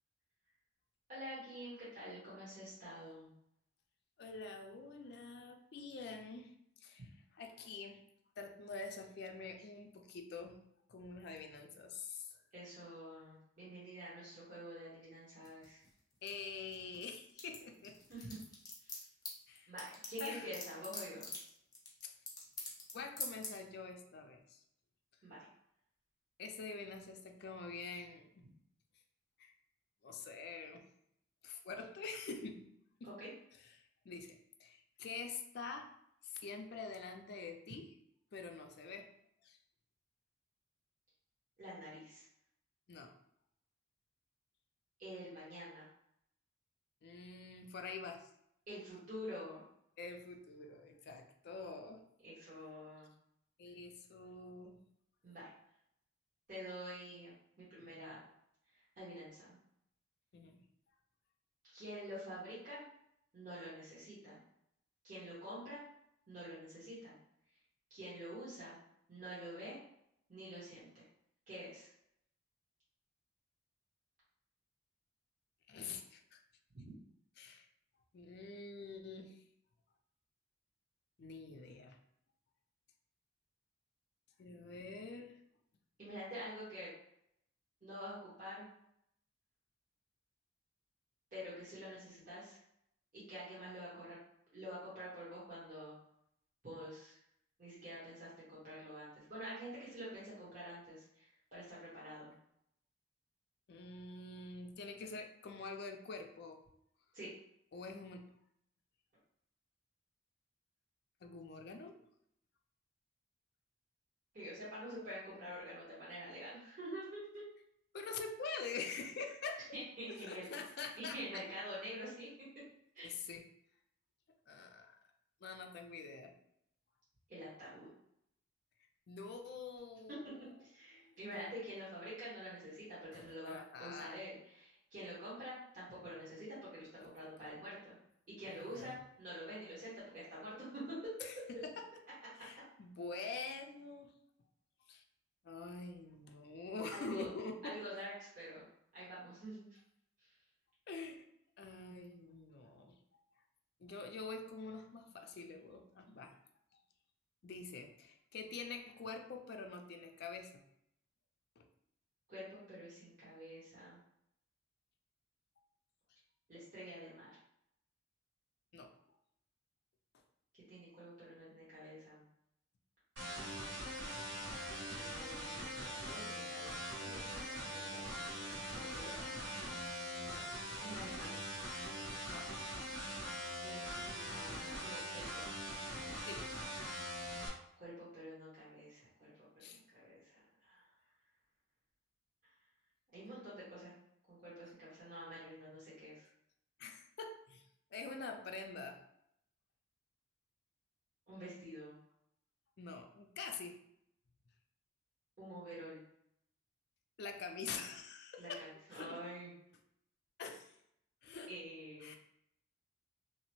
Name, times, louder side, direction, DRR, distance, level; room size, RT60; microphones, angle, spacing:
voice 1, 1.1-3.3 12.5-15.8 18.1-18.4 18.8-18.9 19.7-21.3 25.2-25.4 33.0-33.3 41.6-42.3 45.0-45.9 48.7-49.6 52.2-53.1 55.2-55.5 56.5-58.2 59.0-59.6 61.7-62.8 63.3-64.4 65.0-65.8 66.3-67.1 67.9-68.8 69.1-69.8 70.3-71.0 71.5-71.9 86.0-86.9 87.8-88.7 91.3-92.6 93.1-94.2 94.5-95.9 96.6-97.2 97.6-102.3 107.1-107.3 114.3-117.4 119.7-120.5 121.1-122.3 122.9-123.1 127.3-127.9 130.6-138.0 138.3-141.3 146.9-147.3 147.6-148.6 148.9-149.8 162.3-164.0 166.5-167.4 170.7-172.2 174.7-178.2 178.7-179.3 180.8-181.4 183.6-185.5 187.8-189.7 189.9-190.9 193.1-193.9 194.3-196.3 201.3-202.0 205.4-206.0 208.4-208.5 208.9-209.5 211.5-212.1, equal, 45° right, -9 dB, 1.1 m, -48 dB
voice 2, 4.2-6.5 6.8-7.1 7.4-8.0 8.4-10.6 10.9-12.4 16.2-18.0 19.5-19.7 20.2-20.6 22.0-22.1 22.9-24.6 26.4-28.4 29.4-29.5 30.0-30.8 31.4-32.7 33.0-33.2 33.7-35.9 36.2-37.9 38.3-39.1 39.4-39.6 42.9-43.1 47.0-48.3 50.0-52.0 53.6-54.8 60.3-60.6 75.7-76.4 77.4-77.7 78.1-79.4 81.2-82.0 84.4-85.4 103.7-106.6 107.7-108.3 111.2-112.0 117.9-119.6 120.1-121.4 123.0-123.4 124.5-124.9 125.4-126.3 129.1-130.5 130.9-131.1 133.1-134.2 137.0-137.5 138.5-139.0 141.2-141.8 142.4-144.1 144.9-145.0 145.4-147.8 150.9-151.2 151.6-153.0 153.8-156.3 157.4-160.6 161.6-161.7 168.7-168.9 180.3-180.5 182.2-182.5 186.3-186.5 189.6-189.8 196.8-197.6 197.9-199.0 202.8-203.8 207.2-208.6 208.9-209.2 210.4-210.7 211.2-211.5 212.0-212.2, left 4 dB, 60° left, 4 dB, 0.4 m, -46 dB
sound 1, 15.4-17.0 17.3-22.9 23.2-23.6, left 4 dB, 20° left, 0.7 m, -45 dB
sound 2, 173.2-187.5, equal, 70° right, 1.4 m, -43 dB
2.9 x 2.0 x 2.9 m, 0.74 s
head